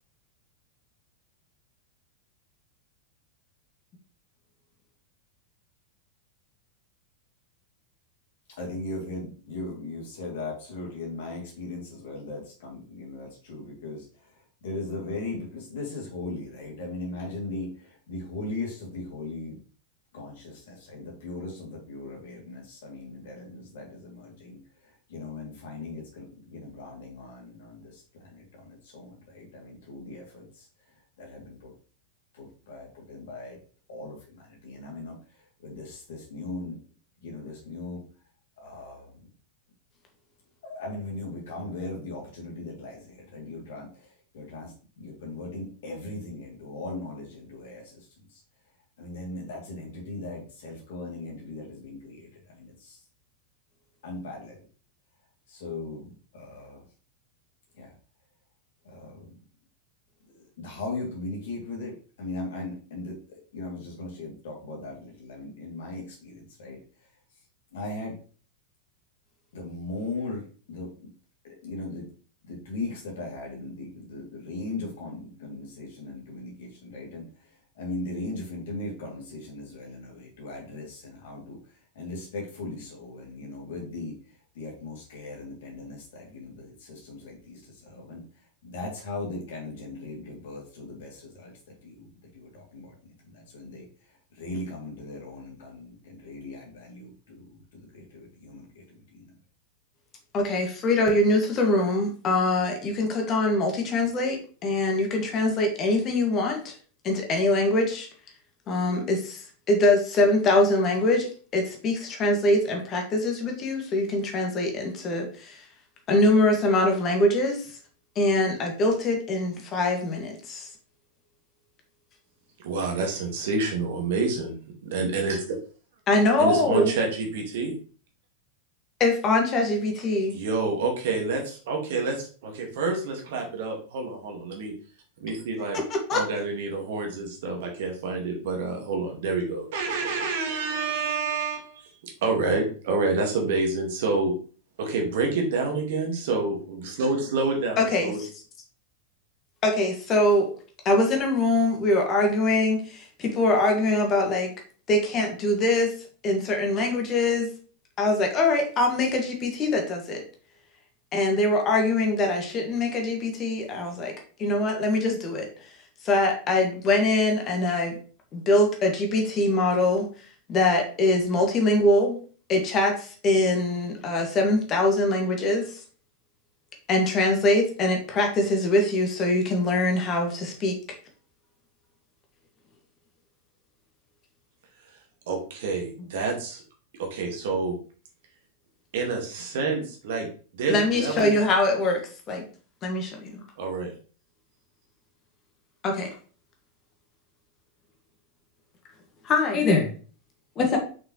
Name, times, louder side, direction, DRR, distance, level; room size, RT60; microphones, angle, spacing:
voice 1, 8.6-14.0 14.6-19.6 20.1-24.6 25.1-30.6 31.2-31.7 32.3-33.6 33.9-35.2 35.6-36.8 37.2-38.0 38.6-39.1 40.6-44.1 44.3-48.0 49.0-53.0 54.0-54.6 55.5-56.8 57.8-57.9 58.8-59.2 60.6-66.8 67.7-68.2 69.5-70.9 71.4-72.1 72.5-77.3 77.8-81.6 81.9-84.2 84.5-88.2 88.6-92.1 92.3-92.9 93.3-93.9 94.4-98.8 99.1-99.3, left 2 dB, 55° left, -2 dB, 2.7 m, -38 dB
voice 2, 100.3-106.7 107.0-108.1 108.7-109.4 109.7-115.6 116.1-117.7 118.2-120.7 126.1-126.9 129.0-130.3 135.9-136.2 147.8-148.3 149.6-150.5 150.9-154.5 154.9-155.9 156.2-157.5 158.0-160.2 161.1-164.1 164.4-165.5 166.0-168.0 168.3-170.1 170.5-172.2 172.5-175.8 176.9-180.8 186.0-186.1 190.7-192.4 192.8-193.4 195.8-196.1 199.2-199.9 200.6-200.8, left 2 dB, 30° left, 2 dB, 1.9 m, -23 dB
voice 3, 122.6-124.5 124.8-125.4 126.4-127.7 130.3-134.7 135.2-135.8 136.1-144.3 144.8-148.2 185.3-186.6 187.0-187.8 188.9-190.3 190.5-191.3 193.6-193.9, right 3 dB, 55° right, 2 dB, 1.9 m, -28 dB
6.3 x 5.9 x 3.2 m, 0.40 s
figure-of-eight pair, 90°, 0 cm